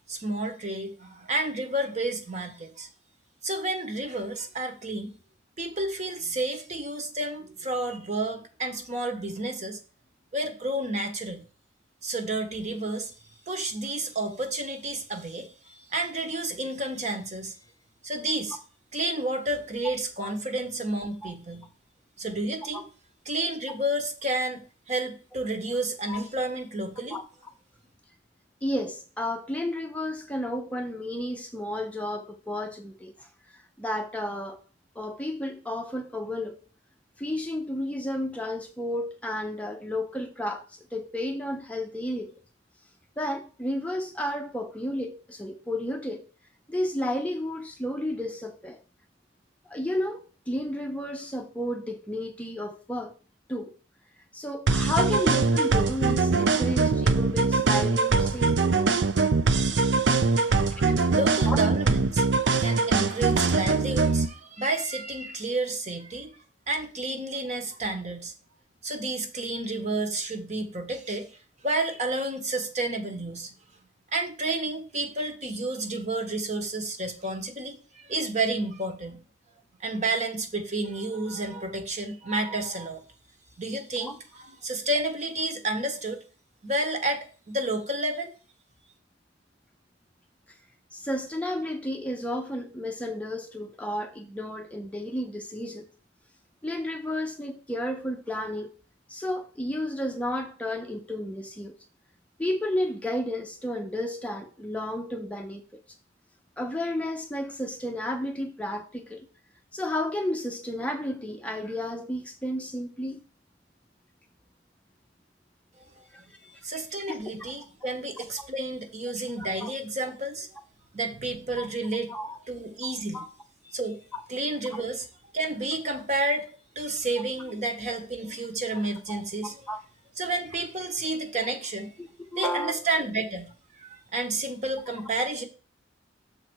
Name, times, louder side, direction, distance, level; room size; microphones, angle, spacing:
voice 1, 0.1-2.9 3.4-5.1 5.6-9.8 10.3-11.4 12.0-13.1 13.5-15.5 15.9-17.5 18.0-18.6 18.9-21.7 22.2-22.9 23.2-27.2 60.3-60.7 61.1-62.2 62.6-66.3 66.7-68.3 68.8-71.3 71.6-73.5 74.1-79.2 79.8-83.0 83.6-86.2 86.6-88.3 116.6-120.5 120.9-122.1 122.5-123.2 123.7-124.0 124.3-125.1 125.3-126.5 126.7-129.7 130.2-131.9 132.4-133.5 133.8-135.4, right 2 dB, 40° right, 1.3 m, -30 dB
voice 2, 28.6-34.6 35.0-36.6 37.2-42.3 43.2-46.3 46.7-48.8 49.7-53.2 53.5-53.7 54.3-58.8 60.7-61.1 61.5-61.6 84.0-84.1 90.9-95.9 96.6-98.7 99.1-101.8 102.4-105.8 106.6-109.3 109.7-113.2 117.1-117.2 119.4-119.7 121.6-121.7 122.1-122.4 122.8-123.3 124.1-124.2 129.1-129.2 129.7-129.8 132.3-132.8, left 1 dB, 5° left, 0.6 m, -32 dB
sound 1, 54.7-64.3, right 4 dB, 70° right, 0.6 m, -22 dB
6.6 x 4.3 x 6.1 m
head